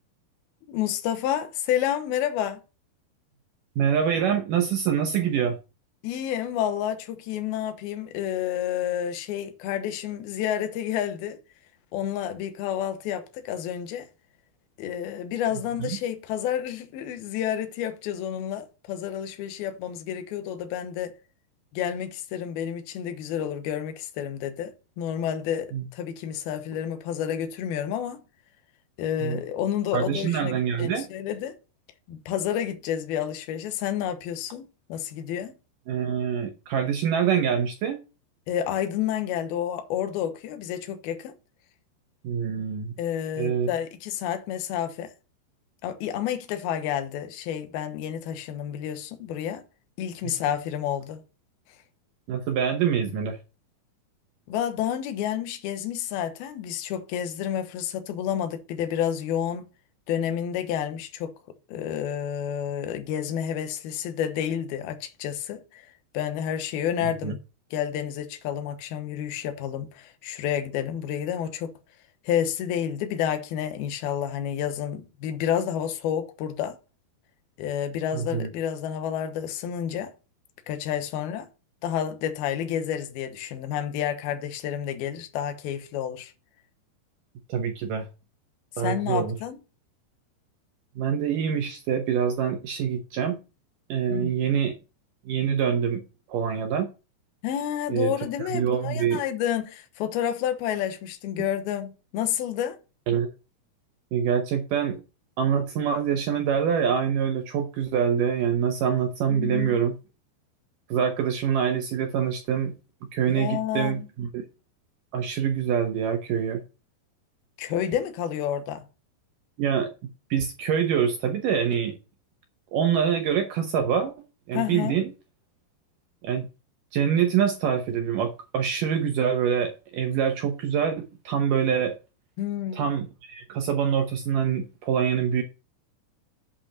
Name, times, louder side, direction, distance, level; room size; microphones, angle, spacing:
voice 1, 0.7-2.6 6.0-11.4 11.9-14.1 14.8-21.1 21.7-28.2 29.0-31.5 32.1-34.6 34.9-35.6 38.5-41.3 43.0-45.1 45.8-49.6 50.0-51.2 54.5-59.7 60.1-61.3 61.7-65.9 66.1-67.4 67.7-71.7 72.2-76.8 77.6-80.1 80.7-81.5 81.8-86.3 88.8-89.6 94.1-94.5 97.4-102.8 109.3-109.8 113.3-114.1 117.6-118.8 124.5-125.0 132.4-132.9, left 10 dB, 70° left, 2.7 m, -30 dB
voice 2, 3.8-5.6 15.8-15.9 25.7-25.8 29.2-29.4 29.9-31.1 35.9-38.0 42.2-42.9 43.4-43.7 52.3-53.4 67.0-67.3 78.1-78.5 87.5-88.1 88.8-89.4 91.0-93.4 93.9-94.8 95.3-96.0 96.3-96.9 97.9-98.1 98.5-99.2 103.1-103.3 104.1-105.0 105.4-109.9 110.9-112.7 113.1-114.3 115.1-116.6 119.6-119.9 120.3-122.0 122.7-124.1 124.5-125.1 126.2-126.5 126.9-131.9 132.7-135.4, right 8 dB, 75° right, 1.9 m, -25 dB
8.5 x 5.3 x 5.6 m
omnidirectional pair, 5.0 m